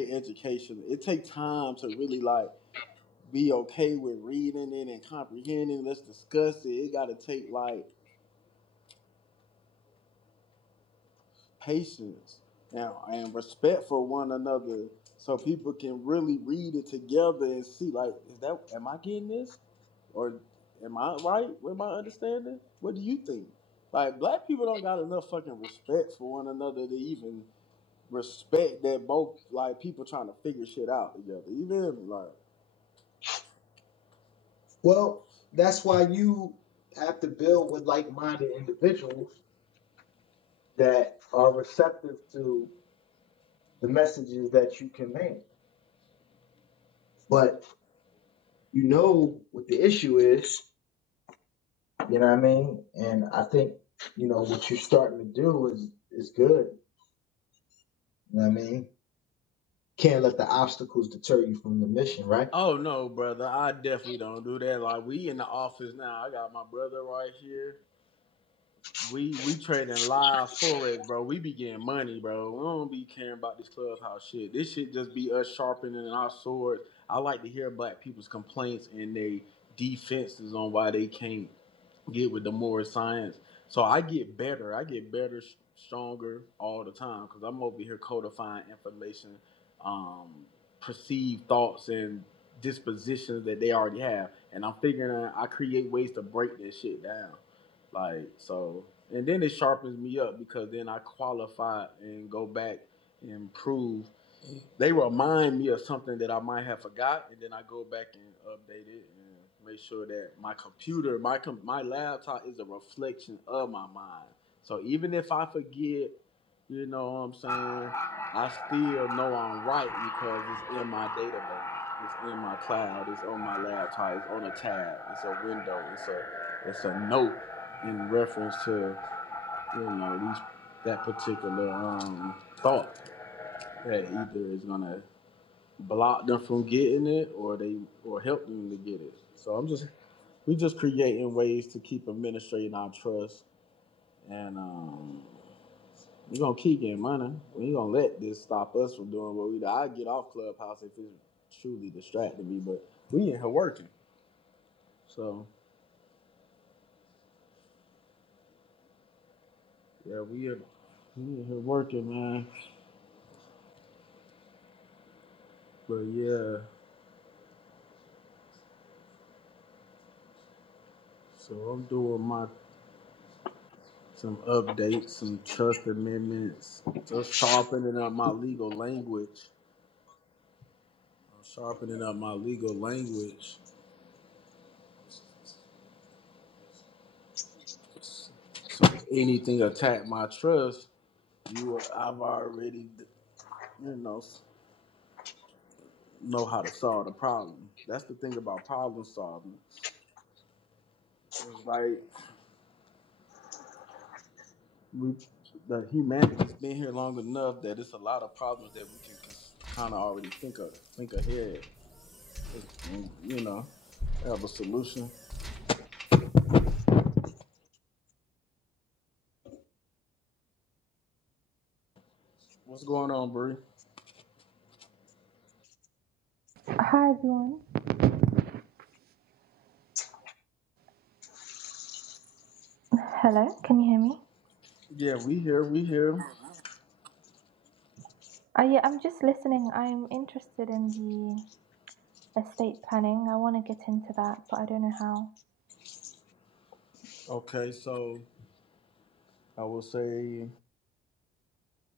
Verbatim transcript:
education. It takes time to really like be okay with reading it and comprehending. Let's discuss it. It got to take like patience and, and respect for one another, so people can really read it together and see like, is that, am I getting this, or am I right with my understanding? What do you think? Like, black people don't got enough fucking respect for one another to even respect that both, like, people trying to figure shit out together. You feel me? Like, well, that's why you have to build with like-minded individuals that are receptive to the messages that you convey. But you know what the issue is, you know what I mean? And I think, you know, what you're starting to do is, is good. You know what I mean? Can't let the obstacles deter you from the mission, right? Oh, no, brother. I definitely don't do that. Like, we in the office now. I got my brother right here. We we trading live forex, bro. We be getting money, bro. We don't be caring about this clubhouse shit. This shit just be us sharpening our swords. I like to hear black people's complaints and they defenses on why they can't get with the more science. So I get better. I get better, stronger all the time because I'm over here codifying information, um, perceived thoughts and dispositions that they already have. And I'm figuring out, I create ways to break this shit down. Like, so, and then it sharpens me up because then I qualify and go back and prove. They remind me of something that I might have forgot, and then I go back and update it and make sure that my computer, my com- my laptop is a reflection of my mind. So even if I forget, you know what I'm saying, I still know I'm right because it's in my database. It's in my cloud. It's on my laptop. It's on a tab. It's a window. It's a it's a note in reference to, you know, these that particular um, thought that either is gonna block them from getting it or they or help them to get it. So I'm just we just creating ways to keep administrating our trust, and um, we're gonna keep getting money. We ain't gonna let this stop us from doing what we do. I get off Clubhouse if it's truly distracting me, but we in here working. So yeah, we are we in here working, man. But yeah. So I'm doing my some updates, some trust amendments, just sharpening up my legal language. I'm sharpening up my legal language. So if anything attack my trust, you I've already, you know, know how to solve the problem. That's the thing about problem solving. It's like we, the humanity's been here long enough that it's a lot of problems that we can kind of already think of, think ahead. And, you know, have a solution. What's going on, Bree? Hi, everyone. Hello, can you hear me? Yeah, we hear, we hear. Uh, yeah, I'm just listening. I'm interested in the estate planning. I want to get into that, but I don't know how. Okay, so I will say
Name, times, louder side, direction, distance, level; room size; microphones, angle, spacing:
voice 1, 0.0-2.5 3.2-7.8 11.6-12.4 12.7-14.9 15.2-19.5 20.1-20.4 20.8-23.5 23.9-27.4 28.1-32.3 62.5-67.7 69.0-76.8 77.1-79.4 79.8-81.5 82.1-89.4 89.8-90.5 90.8-92.2 92.5-97.4 97.9-102.8 103.2-104.1 104.4-114.3 114.6-116.1 116.7-117.9 118.3-121.7 122.0-126.2 126.6-127.3 127.8-129.0 129.7-133.0 133.6-135.1 135.8-143.4 144.2-151.2 151.5-152.8 153.1-153.9 155.2-155.5 160.0-160.7 161.2-162.8 163.1-179.5 181.3-184.0 184.5-186.9 187.2-190.8 191.4-193.0 193.8-194.4 196.1-199.9 201.4-202.4 204.9-205.2 205.6-211.6 212.5-213.7 214.2-215.1 215.7-215.8 216.1-217.1 222.7-223.6 234.9-236.8 247.3-248.2 249.6-250.5, left 5 dB, 30° left, 1.4 m, -32 dB
voice 2, 34.8-35.2 35.5-36.5 37.0-39.3 40.8-42.7 43.8-45.4 47.3-47.6 48.7-50.6 52.0-53.7 54.0-56.8 58.3-58.8 60.0-62.5 68.9-69.5 70.0-70.3 70.6-70.8 175.5-175.6 177.3-177.6 188.7-188.8 191.5-191.9 193.5-193.7 201.3-201.4 203.5-204.0 219.5-219.6 230.0-230.1 231.5-232.0 245.9-246.0 247.0-247.2, left 13 dB, 80° left, 0.9 m, -25 dB
sound 1, 117.5-134.3, left 2 dB, 15° left, 1.7 m, -38 dB
sound 2, 208.4-210.8 211.1-216.1 216.6-217.3, left 1 dB, ahead, 2.0 m, -39 dB
voice 3, 226.7-228.6 232.9-234.2 236.2-236.3 238.5-241.4 242.4-245.3, right 12 dB, 65° right, 0.9 m, -27 dB
23.0 x 8.8 x 3.3 m
cardioid pair, 110°, 17 cm